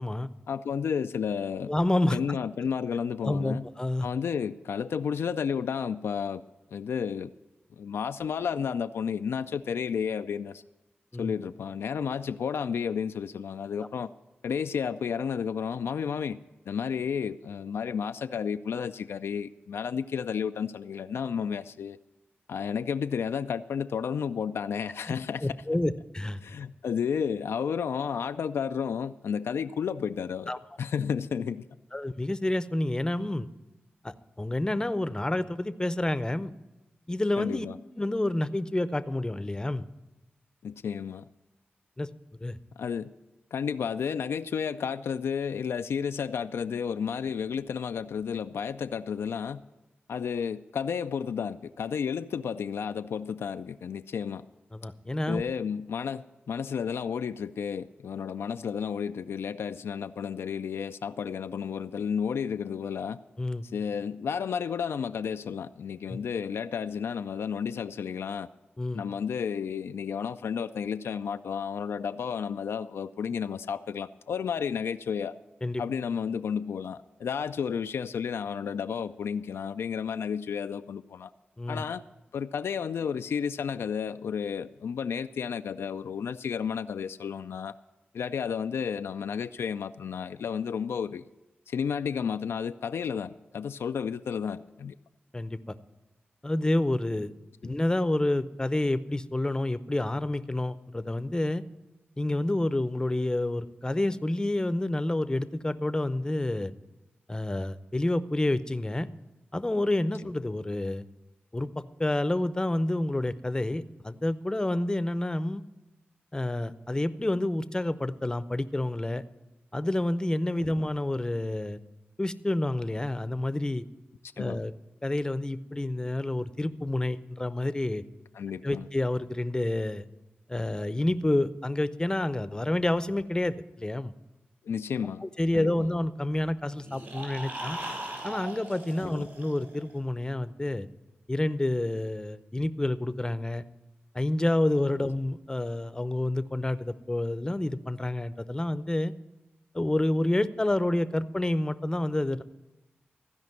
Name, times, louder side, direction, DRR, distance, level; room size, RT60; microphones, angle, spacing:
voice 1, 0.5-1.7 2.1-3.6 4.0-6.4 6.7-7.3 7.8-10.6 11.2-14.1 14.4-16.4 16.7-22.0 22.5-25.5 26.4-30.5 30.8-31.6 37.4-37.8 40.6-41.3 42.8-43.1 43.5-49.6 50.1-54.4 55.3-63.2 63.7-68.5 68.9-75.3 75.8-81.3 81.7-82.0 82.3-87.7 88.1-91.2 91.7-95.0 97.6-97.7 120.6-120.7 124.4-124.6 128.4-128.9 134.6-135.3 135.5-135.9 139.0-139.3, left 7 dB, 85° left, 10 dB, 0.3 m, -32 dB
voice 2, 1.7-2.2 3.2-4.1 11.1-11.3 25.4-26.4 30.5-30.6 31.9-33.5 34.0-36.5 37.1-37.7 38.0-39.8 42.0-42.1 42.4-42.6 54.7-55.4 63.4-63.6 66.1-66.2 68.8-69.0 75.6-75.8 81.6-81.8 95.3-95.6 96.4-97.3 97.6-101.6 102.2-106.7 107.3-109.1 109.5-111.0 111.5-115.6 116.3-119.2 119.7-121.8 122.2-123.8 124.4-124.7 125.0-128.0 128.6-130.0 130.5-134.1 135.2-137.8 138.2-140.9 141.3-143.6 144.1-149.1 149.7-152.4, left 1 dB, 20° left, 13 dB, 0.6 m, -29 dB
sound 1, 136.8-139.9, right 1 dB, 60° right, 4.5 m, -39 dB
15.0 x 5.1 x 9.3 m, 1.0 s
cardioid pair, 50°, 4 cm